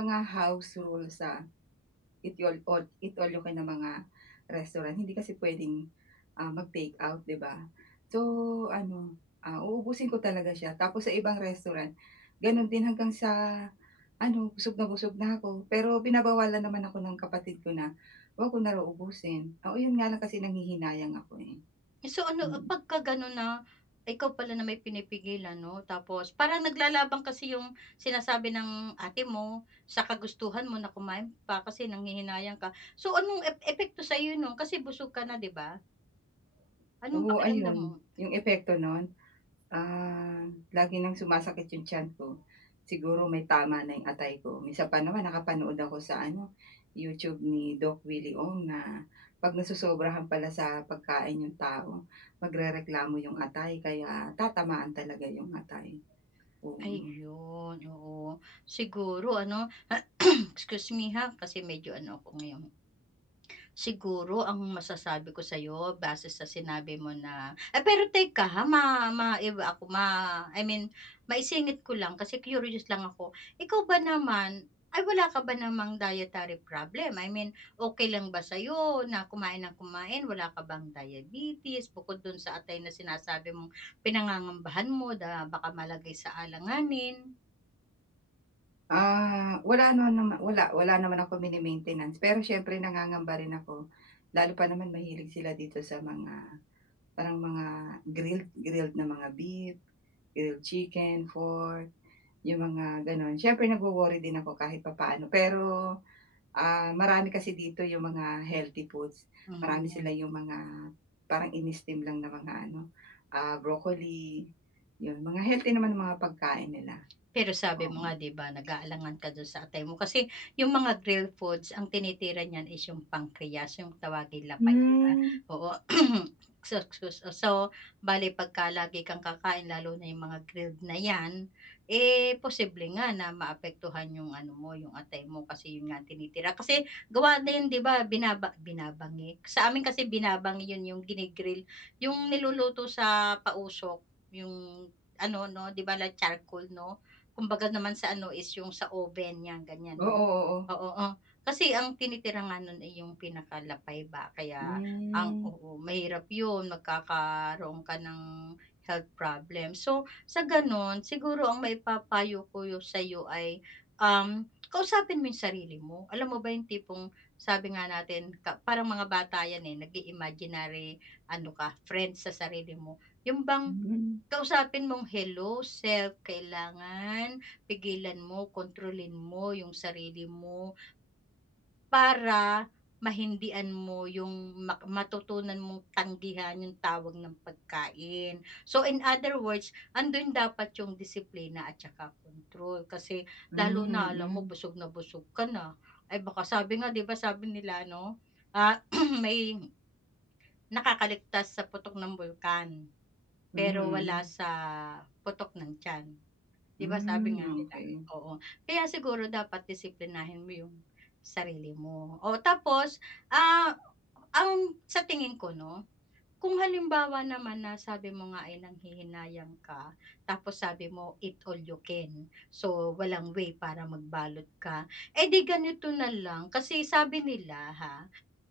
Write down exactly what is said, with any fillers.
Mga house rule sa eat all all eat all you can na mga restaurant, hindi kasi puwedeng, ah, mag-takeout, 'di ba? So ano, ah, uubusin ko talaga siya tapos sa ibang restaurant gano'n din hanggang sa ano, busog na busog na ako. Pero binabawalan naman ako ng kapatid ko na, "Wag ko na raw ubusin." Oo, yun nga lang kasi nanghihinayang ako, eh. So ano, ah, Mm. pagka gano'n na ikaw pala na may pinipigilan 'no, tapos parang naglalaban kasi yung sinasabi ng ate mo sa kagustuhan mo na kumain pa kasi nanghihinayang ka. So anong ep epekto sa'yo nun kasi busog ka na, 'di ba? Anong Oo, pakiramdam mo? ayun, yung epekto nun, ah, lagi ng sumasakit yung tiyan ko. Siguro may tama na yung atay ko. Minsan pa naman nakapanood ako sa ano, YouTube ni Doc Willie Ong na 'pag nasosobrahan pala sa pagkain yung tao, magrereklamo yung atay kaya tatamaan talaga yung atay. Oo. Ayun, oo. Siguro ano, excuse me ha, kasi medyo ano ako ngayon. Siguro ang masasabi ko sa'yo base sa sinabi mo na ay pero teka ha, ma maiba ako ma I mean, maisingit ko lang kasi curious lang ako. Ikaw ba naman, ay wala ka ba namang dietary problem? I mean, okey lang ba sa'yo na kumain ng kumain, wala ka bang diabetes bukod dun sa atay na sinasabi mong pinangangambahan mo na baka malagay sa alanganin? Ah, wala naman nama wala wala naman ako mini-maintenance pero siyempre nangangamba rin ako. Lalo pa naman mahilig sila dito sa mga parang mga grilled grilled na mga beef, grilled chicken, pork, yung mga gano'n. Siyempre nagwo-worry din ako kahit papaano pero, ah, marami kasi dito yung mga healthy foods. Marami sila Mhm. yung mga parang ini-steam lang na mga ano, ah, broccoli, yun. Mga healthy naman mga pagkain nila, Pero sabi mo nga oo. 'di ba, nag-aalangan ka dun sa atay mo kasi yung mga grilled foods ang tinitira niyan is yung pancreas, yung tawaging lapay 'di ba? Hmm. Oo. So sus so bale pagka lagi kang kakain lalo na yung mga grilled na 'yan, eh, posible nga na maapektuhan yung ano mo, yung atay mo kasi yun nga ang tinitira. Kasi gawa din 'di ba binaba binabangi, sa amin kasi binabangi yun yung gini-grill, yung niluluto sa pausok, yung ano 'no, 'di ba like charcoal 'no? Kumbaga naman sa ano is yung sa oven 'yan ganyan 'no. Oo, oo. Oo, oh. Kasi ang tinitira nga nun ay yung pinakalapay ba kaya ang Hmm. oo, mahirap yun magkakaroon ka ng health problem. So, sa gano'n siguro ang maipapayo ko yu sa'yo ay, um, kausapin mo yung sarili mo. Alam mo ba yung tipong sabi nga natin ka parang mga bata yan, eh, nag-i-imaginary ano ka, friends sa sarili mo. Yung bang Hmm. kausapin mong, "Hello self, kailangan pigilan mo, kontrolin mo yung sarili mo." Para mahindian mo yung mak matutunan mong tanggihan yung tawag ng pagkain. So, in other words, andun dapat yung disiplina at saka kontrol. Kasi lalo Hmm, na alam mo mm. busog na busog ka na, ay baka sabi nga 'di ba sabi nila 'no, ah, may nakakaligtas sa putok ng bulkan, pero wala Mm. sa putok ng tiyan. 'Di ba sabi nga Hmm, nila? okey. Oo. Kaya siguro dapat disiplinahin mo yung sarili mo. O tapos, ah, ang sa tingin ko 'no, kung halimbawa naman na sabi mo nga ay nanghihinayang ka, tapos sabi mo eat all you can, so walang way para magbalot ka, eh di ganito na lang, kasi sabi nila ha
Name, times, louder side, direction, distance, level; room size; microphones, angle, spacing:
voice 1, 0.0-1.5 2.4-5.8 6.4-7.7 8.1-9.1 9.4-13.7 14.2-21.6 22.4-22.7 37.1-37.9 38.2-39.1 39.7-42.4 42.9-56.0 56.6-57.1 88.9-96.6 97.2-99.7 100.4-101.9 102.4-106.0 106.5-109.1 109.4-110.9 111.3-114.5 115.0-117.0 117.8-118.1 124.6-125.4 150.0-150.7 154.6-155.5 173.7-174.2 193.5-194.5 203.5-204.3 206.8-208.0, right 1 dB, 45° right, 0.7 m, -31 dB
voice 2, 22.0-23.6 24.2-29.6 29.9-35.8 37.0-38.0 56.8-62.7 63.5-74.6 74.9-87.3 109.5-110.1 117.3-124.6 125.0-125.1 125.5-126.3 126.6-144.0 144.3-144.9 145.2-150.2 150.7-151.2 151.5-158.6 158.9-164.4 164.7-167.1 167.5-172.9 173.3-173.8 174.3-180.9 181.9-182.7 183.0-187.3 187.7-191.7 192.0-192.1 192.5-195.7 196.1-198.1 198.5-199.7 200.7-201.6 201.8-202.9 203.6-206.2 206.8-207.8 208.1-210.8 211.2-213.9 214.2-215.8 216.4-228.2, right 1 dB, 5° right, 0.5 m, -33 dB
2.6 x 2.2 x 2.3 m
head